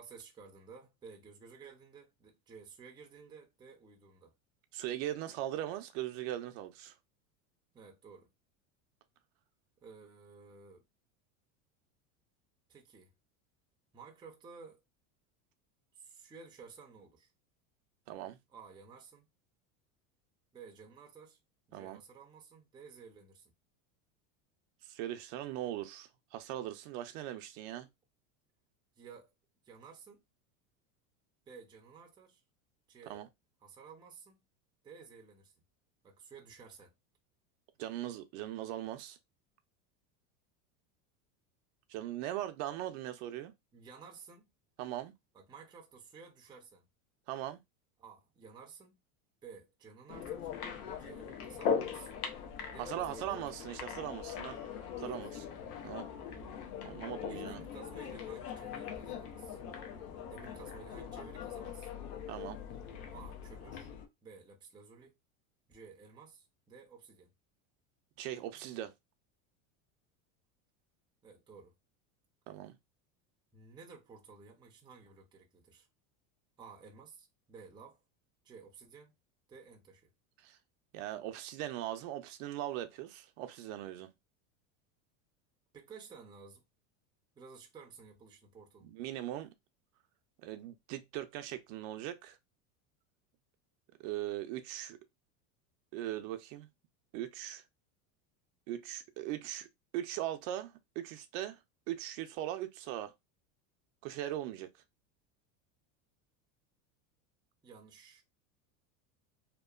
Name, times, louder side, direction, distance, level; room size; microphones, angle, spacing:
voice 1, 0.0-4.3 7.7-8.3 9.8-10.8 12.7-13.1 13.9-14.8 15.9-17.3 18.5-19.3 20.5-21.4 21.7-23.5 29.0-29.3 29.6-30.2 31.5-32.4 32.9-33.2 33.6-34.4 34.8-35.5 36.0-36.9 43.7-44.5 45.3-46.8 48.0-49.0 49.4-50.6 50.9-52.3 52.7-53.4 55.0-55.2 57.2-59.6 60.3-61.9 63.1-63.9 64.2-65.1 65.7-67.3 68.5-68.7 71.2-71.8 73.5-75.9 76.6-78.0 78.4-79.1 79.5-80.1 85.7-86.6 87.3-88.9 107.6-108.2, right 5 dB, 10° right, 0.4 m, -54 dB
voice 2, 4.7-6.9 18.1-18.4 21.7-22.0 24.8-27.9 33.1-33.3 37.8-39.2 41.9-43.5 44.8-45.1 47.3-47.6 52.8-54.6 55.0-55.4 55.8-56.1 56.8-57.6 62.3-62.6 68.2-68.9 72.5-72.7 80.4-80.6 80.9-84.1 88.8-89.5 90.4-92.4 94.0-95.0 95.9-96.7 97.1-97.6 98.7-99.7 99.9-101.6 101.9-103.1 104.0-104.7, right 13 dB, 60° right, 0.5 m, -40 dB
sound 1, 50.1-64.1, left 7 dB, 80° left, 0.8 m, -41 dB
2.9 x 2.0 x 2.3 m
supercardioid pair, 120°, 43 cm